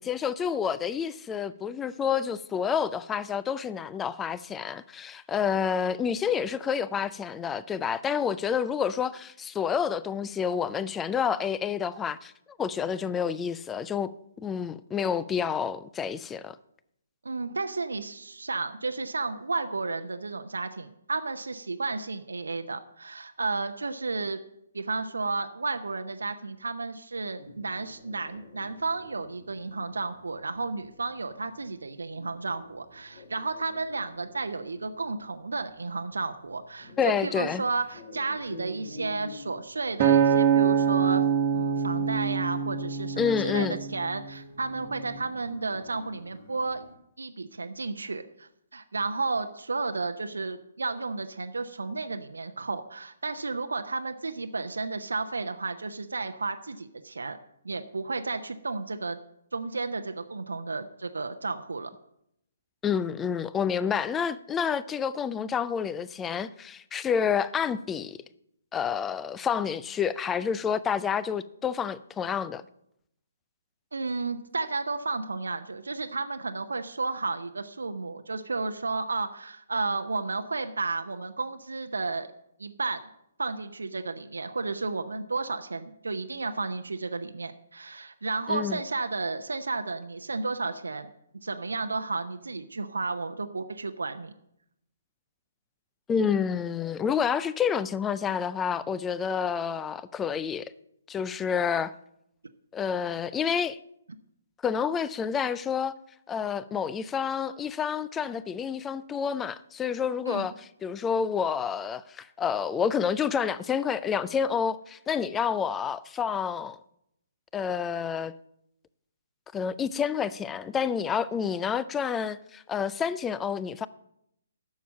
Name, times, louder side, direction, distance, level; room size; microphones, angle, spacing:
voice 1, 0.0-12.3 12.6-14.1 14.4-16.6 37.0-37.6 43.2-43.8 62.8-68.2 68.7-72.6 88.5-88.8 96.1-100.7 101.1-101.9 102.7-103.8 104.6-105.9 106.3-116.8 117.5-118.3 119.5-123.9, left 7 dB, 10° left, 0.4 m, -29 dB
voice 2, 17.2-24.4 24.7-41.2 41.5-46.9 47.2-57.4 57.6-59.2 59.5-61.9 73.9-82.3 82.6-83.0 83.4-91.1 91.4-94.3 110.3-110.5, right 3 dB, 70° right, 0.8 m, -32 dB
sound 1, 27.4-47.0, left 1 dB, 45° left, 4.0 m, -49 dB
Acoustic guitar, 40.0-44.3 44.9-45.2, right 8 dB, 25° right, 1.3 m, -24 dB
11.0 x 7.0 x 7.3 m
figure-of-eight pair, 130°, 0 cm